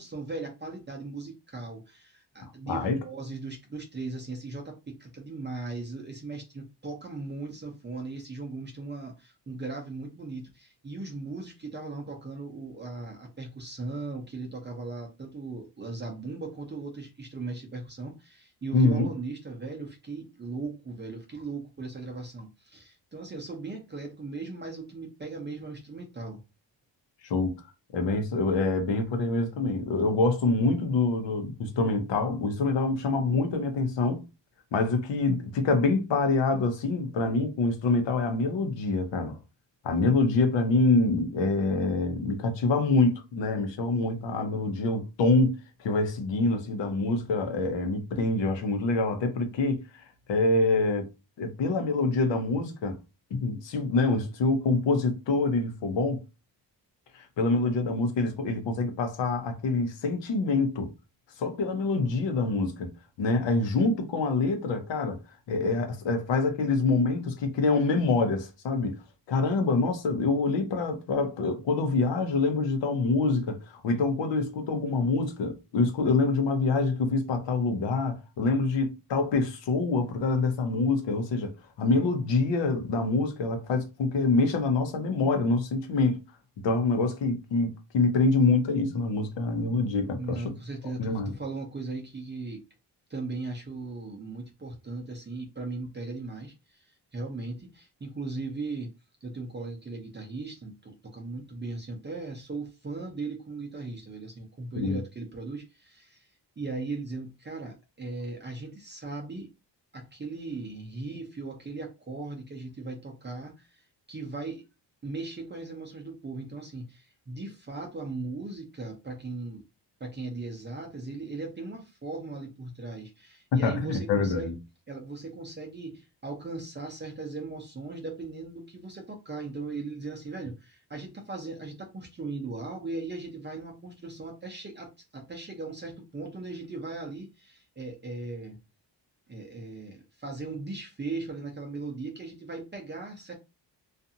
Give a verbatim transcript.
som, velho, a qualidade musical a- de Pai, vozes dos, dos três, assim, esse J P canta demais, esse mestrinho toca muito sanfona, e esse João Gomes tem uma, um grave muito bonito. E os músicos que estavam lá tocando o- a, a percussão, que ele tocava lá, tanto a zabumba quanto outros instrumentos de percussão, e o uhum, violonista, velho, eu fiquei louco, velho, eu fiquei louco por essa gravação. Então, assim, eu sou bem eclético mesmo, mas o que me pega mesmo é o instrumental. show. É bem, isso- eu- é bem por aí mesmo também. Eu, eu gosto muito do, do- do instrumental. O instrumental me chama muito a minha atenção, mas o que fica bem pareado assim, para mim, com o instrumental é a melodia, cara. A melodia, para mim, é, me cativa muito, né? Me chama muito a melodia, o tom que vai seguindo assim da música, é, é, me prende. Eu acho muito legal, até porque é, é pela melodia da música, se, o- né, se o compositor ele for bom pela melodia da música, ele, ele consegue passar aquele sentimento só pela melodia da música, né? Aí junto com a letra, cara, é, é- é- faz aqueles momentos que criam memórias, sabe? Caramba, nossa, eu olhei para quando eu viajo, eu lembro de tal música, ou então quando eu escuto alguma música, eu escuto, eu lembro de uma viagem que eu fiz para tal lugar, eu lembro de tal pessoa por causa dessa música, ou seja, a melodia da música, ela faz com que mexa na nossa memória, no nosso sentimento. Então é um negócio que, que, que me prende muito a isso na música, a melodia, cara, que eu Não, acho com certeza. top Tu, tu demais. falou uma coisa aí que, que também acho muito importante, assim, e para mim me pega demais, realmente. Inclusive, eu tenho um colega que ele é guitarrista, to- toca muito bem, assim, até sou fã dele como guitarrista, velho, assim, eu acompanho direto o Uhum. que ele produz. E aí ele dizendo, cara, é, a gente sabe aquele riff ou aquele acorde que a gente vai tocar que vai mexer com as emoções do povo. Então, assim, de fato, a música, para quem, para quem é de exatas, ele, ele tem uma fórmula ali por trás. E aí você É consegue, verdade. ela- você consegue alcançar certas emoções dependendo do que você tocar. Então, ele dizendo assim, velho, a gente tá fazendo, a gente tá construindo algo e aí a gente vai numa construção até, che até chegar a um certo ponto onde a gente vai ali é, é, é, é, fazer um desfecho ali naquela melodia que a gente vai pegar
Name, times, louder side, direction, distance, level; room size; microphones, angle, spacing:
voice 1, 0.0-26.4 90.2-92.6 93.1-98.9 99.2-106.3 106.6-109.5 109.9-113.8 114.1-114.6 115.0-119.6 120.0-124.5 124.9-138.6 139.3-143.3, right 3 dB, 25° right, 0.6 m, -38 dB
voice 2, 2.4-3.0 18.7-19.1 27.2-27.5 27.9-34.2 34.7-39.4 39.8-49.9 50.3-51.1 51.4-53.0 53.4-56.2 57.1-60.9 61.4-62.9 63.2-65.2 65.5-69.0 69.3-86.2 86.6-90.4 91.0-91.3 104.7-105.0 123.5-124.6, left 3 dB, 80° left, 0.8 m, -26 dB
2.5 x 2.4 x 2.7 m
cardioid pair, 95°, 43 cm